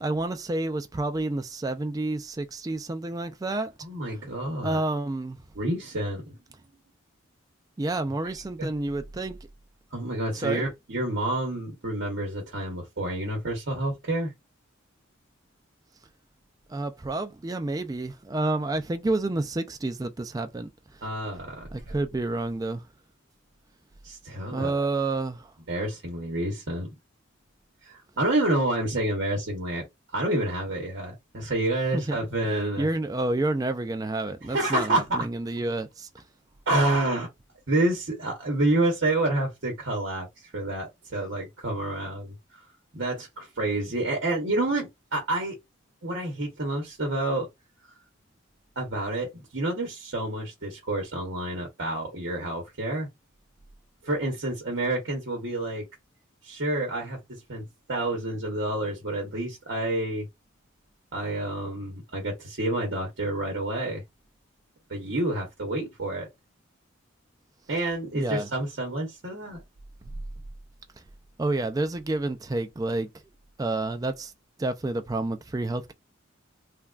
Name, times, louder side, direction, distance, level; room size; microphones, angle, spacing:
voice 1, 0.0-3.7 4.6-5.4 7.8-9.4 10.4-10.7 16.7-20.7 21.7-22.8 24.5-25.5 31.9-32.2 32.8-36.1 68.1-68.5 71.4-73.1 73.6-74.3 74.6-75.9, right 2 dB, 15° right, 0.3 m, -29 dB
voice 2, 3.8-4.8 5.6-6.4 8.6-8.7 9.9-14.3 21.0-22.0 24.0-24.9 25.7-26.9 27.8-29.8 30.1-32.9 34.5-35.3 36.7-37.3 37.7-42.3 42.9-45.6 46.0-47.5 48.8-53.1 54.0-55.8 56.4-60.3 61.1-64.0 64.9-66.3 67.7-69.6, right 1 dB, 55° right, 0.9 m, -28 dB
3.3 x 2.2 x 2.4 m
head